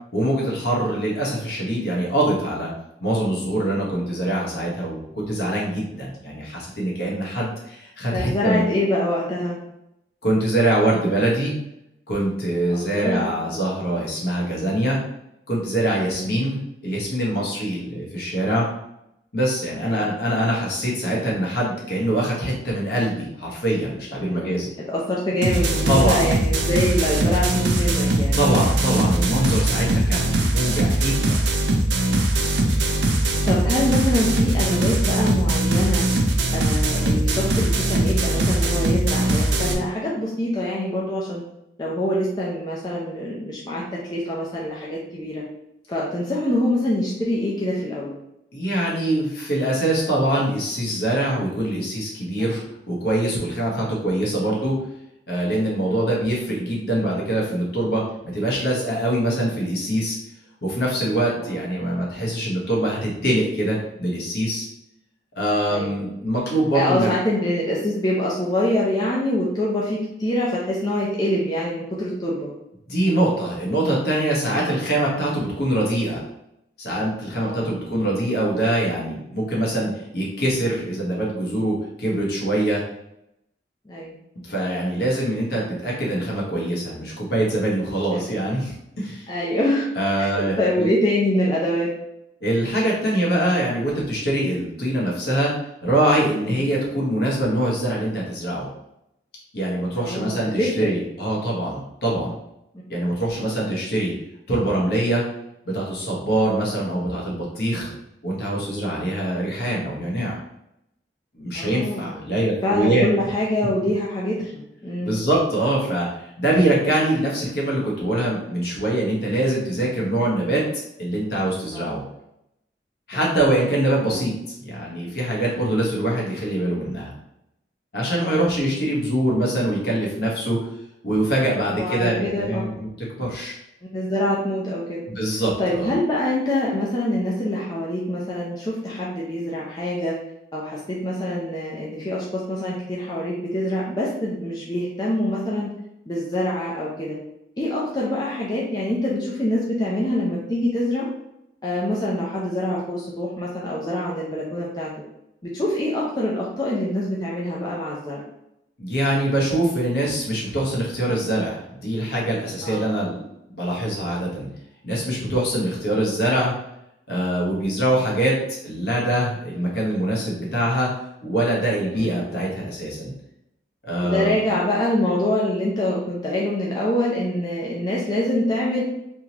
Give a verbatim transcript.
وموجة الحر للأسف الشديد يعني قضت على معظم الزهور اللي أنا كنت زارعها ساعتها، وكنت زعلان جدًا، يعني حسيت إن كأن حد خد كانت حتة زرعة من إيه بقى وقتها؟ كنت زارع ورد بلدي، كنت أوكي. زارع زهرة اسمها جازانيا، كنت زارع ياسمين، الياسمين المصري اللي في الشارع، بس يعني أنا أنا أنا أنا حسيت ساعتها إن حد كأنه أخد حتة من قلبي حرفيًا مش تعبير مجازي. اتأثّرت جامد، إن أنت طبعًا. يعني إزاي الزرعة تبوظ منّك يعني. طبعًا، طبعًا، المنظر ساعتها كان موجع جدًا. طب هل مثلًا في أدوات بقى معيّنة آآ الشخص اللي فيه كان يبدأ مثلًا إن هو يزرع حاجات سهلة، حاجات بسيطة يعني برضه عشان لو هو لسه مثلًا م مش معاه التكلفة مثلًا لحاجات كبيرة، فتنصحه إن هو مثلًا يشتري إيه كده في الأول؟ يعني في الأساس طبعًا قصيص زرع ويكون القصيص كبير وكويس والخامة بتاعته كويسة برضه، آآ لإن الموضوع ده بيفرق جدًا بعد كده في إن التربة ما تبقاش لازقة أوي مثلًا في القصيص، وفي نفس الوقت يعني ما ما تحسّش إن التربة هتتدلق كده من القصيص. أيوه. آمم مطلوب آه، برضه آه، إنك ساعات ال القصيص بيبقى صغير يعني والتربة فيه كتيرة، فتحس إن هو هيتقلب يعني من كتر التربة. دي نقطة، النقطة التانية ساعات الخامة بتاعته بتكون رديئة، ساعات الخامة بتاعته آه. بتكون رديئة وده يعني ممكن مثلًا يتكسر إذا نبات جذوره كبرت شوية. أيوه. فيعني لازم إن أنت تتأكد إن الخامة كويسة، مش كوباية زبادي وخلاص تمام. يعني. أيوه. آآ طيب ال وإيه تاني من الأدوات؟ الحاجة التانية بقى يعني وأنت بتشتري الطينة نفسها، راعي إن هي تكون مناسبة لنوع الزرع اللي أنت هتزرعه، يعني ما تروحش آه، مثلًا بتفرق. تشتري آه طبعًا، طبعًا، إمم. يعني ما تروحش مثلًا تشتري تربة رملية بتاعة الصبار مثلًا أو بتاعة البطيخ وأنت عاوز تزرع عليها ريحان أو نعناع، مش هينفع، آه، لا يعني فعلًا يستويان. كل حاجة وليها حاجتها. إمم. بالضبط آه، فده بيرجّعني لنفس الكلمة اللي كنت باقولها من شوية، إن أنت لازم تذاكر نوع النبات اللي أنت عاوز تزرعه، آه. حتى وإن كان نبات بسيط، يعني في حاجات برضه لازم الواحد يخلّي باله منها، عشان ما يروحش يشتري بذور مثلًا ويكلّف نفسه ويُفاجأ بعد وعلى كده إن كده هي آه. ما بتكبرش. إن الزرعة تموت أو كده. بالضبط طيب آه. هل بقى أنت مثلًا الناس اللي حواليك مثلًا شُفت حد بيزرع حاجة أو حسّيت مثلًا إن في أشخاص مثلًا كتير حواليك بتزرع بس مش بيهتموا مثلًا بالزرعة أو كده، إيه أكتر بقى حاجات يعني أنت بتشوف الناس بتعملها لمّا بتيجي تزرع آآ مثلًا لو حد زرع فوق سطوح مثلًا أو زرع عند البلكونة بتاعته، بتشوف إيه أكتر الأخطاء اللي الناس بتعملها بقى مع الزرع؟ يعني باشوف إن الناس مش بتحسن اختيار الزرع، دي الحاجة الأساسية اللي آه. أنا ال بالاحظها عادةً، الناس مش بتحسن اختيار الزرع آآ وبيزرعوا حاجات لا ده المكان المناسب بتاعها، ولا ده البيئة إمم. بتاعتها أساسًا. وده آآ راجع بقى لموضوع اللي أنت كنت قايله من الأول، إن الناس لازم تعمل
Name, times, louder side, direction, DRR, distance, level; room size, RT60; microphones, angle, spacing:
voice 1, 0.1-2.7 3.0-8.6 10.2-11.5 12.1-15.0 15.5-18.7 19.3-24.7 25.9-26.3 28.4-31.4 48.5-52.6 52.9-54.8 55.3-58.0 58.3-60.2 60.6-64.7 65.3-67.1 72.9-76.2 76.8-82.8 84.4-89.3 89.9-90.9 92.4-95.5 95.8-98.7 99.5-102.4 102.9-104.1 104.5-105.2 105.6-107.9 108.2-110.4 111.3-113.1 115.0-120.6 121.0-122.0 123.1-124.3 124.6-127.1 127.9-130.6 131.0-132.9 133.2-133.5 135.1-135.9 158.8-163.2 163.5-164.5 164.8-166.5 167.1-168.4 168.6-170.9 171.2-173.1 173.8-174.5, right 1 dB, 65° left, -4 dB, 1.2 m, -23 dB
voice 2, 8.1-9.6 12.7-13.2 16.1-16.3 19.8-20.1 24.3-24.5 24.9-28.4 32.6-33.0 33.4-36.1 36.5-41.4 41.8-45.4 45.9-48.2 55.9-56.1 61.4-61.5 65.7-66.1 66.7-72.5 77.3-77.6 83.9-84.1 88.1-88.2 89.3-89.8 90.2-91.9 96.5-96.6 100.0-100.9 106.3-106.5 111.5-112.2 112.6-114.4 114.8-115.2 121.7-121.8 123.1-123.3 124.1-124.2 128.2-128.5 131.7-132.7 133.9-135.1 135.6-140.2 140.5-145.7 146.1-147.2 147.6-151.1 151.6-154.9 155.4-158.2 162.6-162.8 171.9-172.1 174.0-178.8, left 1 dB, 25° left, -5 dB, 0.5 m, -25 dB
sound 1, 25.4-39.7, right 1 dB, 90° right, 0.5 m, -21 dB
3.6 x 2.9 x 2.9 m, 0.82 s
head